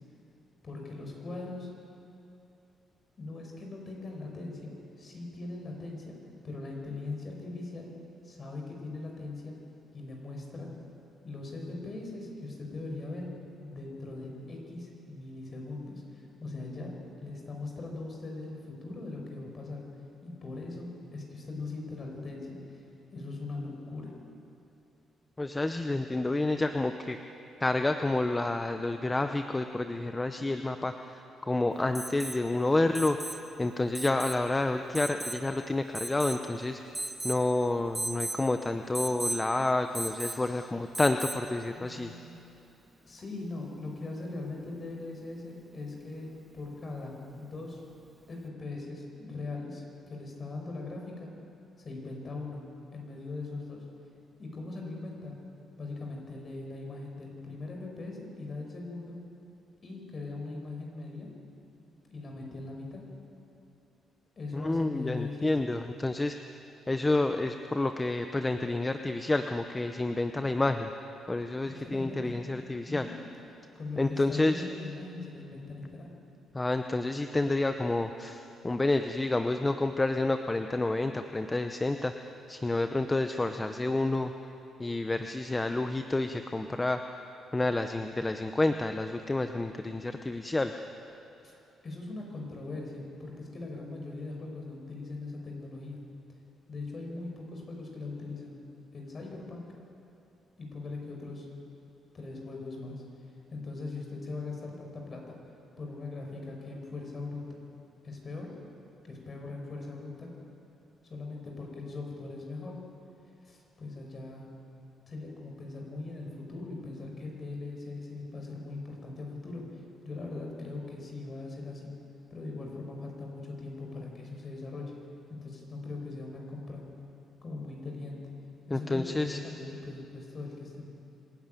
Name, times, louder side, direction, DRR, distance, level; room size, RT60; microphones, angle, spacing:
voice 1, 0.6-1.7 3.2-4.7 5.0-6.2 6.4-7.9 8.2-9.5 9.9-10.7 11.2-13.3 13.6-19.8 20.2-22.8 23.1-24.1 40.3-40.6 41.8-42.3 43.0-47.8 48.3-51.3 51.8-52.7 52.9-53.8 54.4-55.3 55.8-59.2 59.8-61.3 62.1-63.0 64.4-65.5 71.7-72.3 72.9-73.1 73.8-76.1 91.4-91.6 91.8-96.0 96.7-98.6 98.9-99.6 100.6-101.5 102.1-103.0 103.5-105.4 105.8-107.4 108.0-108.5 109.0-110.3 111.0-112.8 113.4-114.6 115.1-121.9 122.3-124.9 125.3-126.8 127.4-128.3 128.7-130.8, left 3 dB, 40° left, 1 dB, 5.5 m, -40 dB
voice 2, 25.4-27.2 27.6-36.8 37.2-42.1 64.5-66.4 66.9-70.9 71.3-73.1 74.0-74.6 76.5-82.1 82.5-84.3 84.8-87.0 87.5-90.7 128.7-129.4, left 2 dB, 15° left, 7 dB, 0.8 m, -29 dB
Alarm, 31.9-32.4 32.9-33.4 33.9-34.4 34.9-35.4 35.9-36.5 36.9-37.4 37.9-38.4 38.9-39.4 39.9-40.4 40.9-41.4 43.2-43.3, right 1 dB, 15° right, 1.8 m, -36 dB
26.5 x 11.0 x 9.2 m, 2.9 s
cardioid pair, 90°, 0 cm